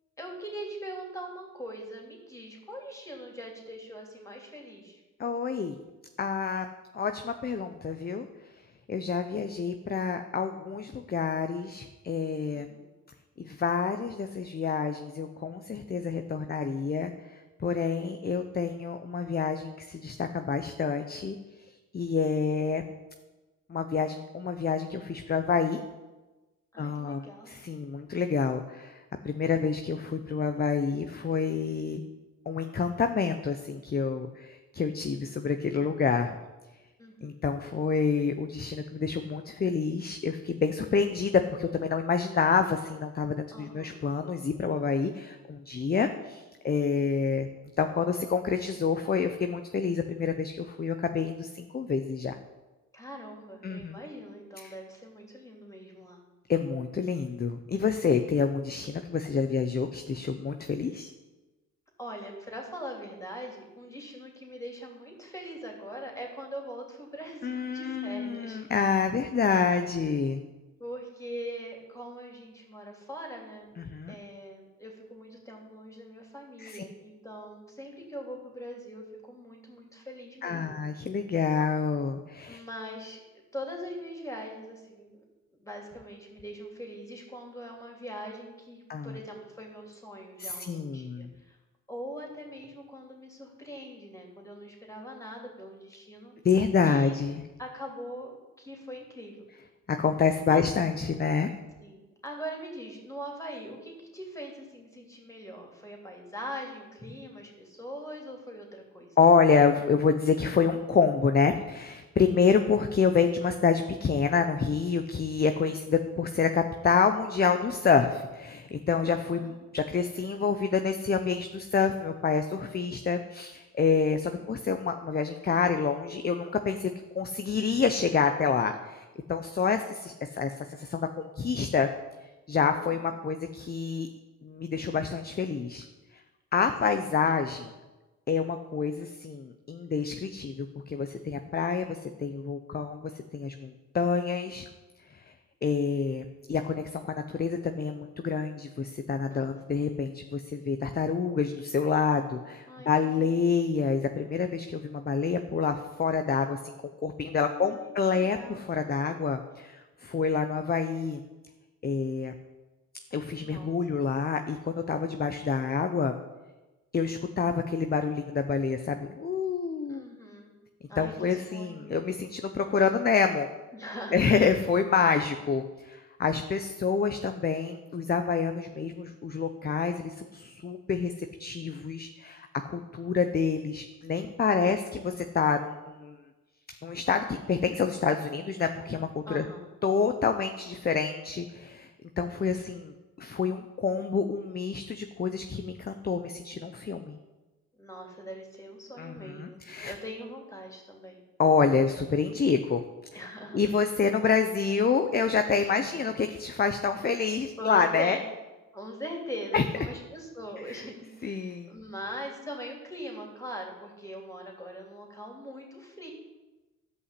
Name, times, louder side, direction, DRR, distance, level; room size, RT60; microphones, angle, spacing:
voice 1, 0.2-5.0 12.5-12.9 26.7-27.6 37.0-37.4 43.5-44.1 52.9-56.2 62.0-68.7 69.7-69.8 70.8-73.7 74.1-80.8 82.5-83.2 83.5-85.2 85.6-91.6 91.9-96.3 96.8-97.1 97.6-99.5 100.5-100.6 101.8-109.2 112.2-112.4 119.3-119.5 132.9-133.3 136.8-137.4 149.2-149.5 152.7-153.5 157.5-158.7 163.4-163.7 169.9-170.5 170.9-171.9 173.7-174.4 189.3-189.7 192.7-192.8 197.7-201.2 203.1-203.7 205.6-205.7 207.6-208.2 208.7-216.1, equal, 10° left, 1 dB, 3.2 m, -42 dB
voice 2, 5.2-5.8 6.2-8.3 8.9-12.7 13.4-17.1 17.6-21.4 21.9-22.8 23.7-25.8 26.8-29.0 29.2-32.0 32.5-36.4 37.2-47.5 47.8-52.3 53.6-54.0 54.6-54.7 56.5-61.1 67.4-70.4 73.9-74.1 76.6-76.8 80.4-82.6 88.9-89.2 90.4-91.3 96.4-97.4 99.9-101.5 109.2-126.9 127.2-131.9 132.5-134.1 134.4-135.8 136.5-137.7 138.3-144.7 145.6-156.7 157.0-161.2 161.8-162.3 163.1-166.1 166.9-170.1 171.0-173.5 174.1-185.7 186.0-186.2 186.8-189.4 189.8-191.9 192.2-192.9 193.2-197.2 199.0-199.9 201.4-202.8 203.5-208.2 209.5-209.6 210.7-210.8 211.2-211.7, left 6 dB, 30° left, 7 dB, 0.8 m, -27 dB
13.0 x 5.5 x 8.3 m, 1.1 s
cardioid pair, 90°, 30 cm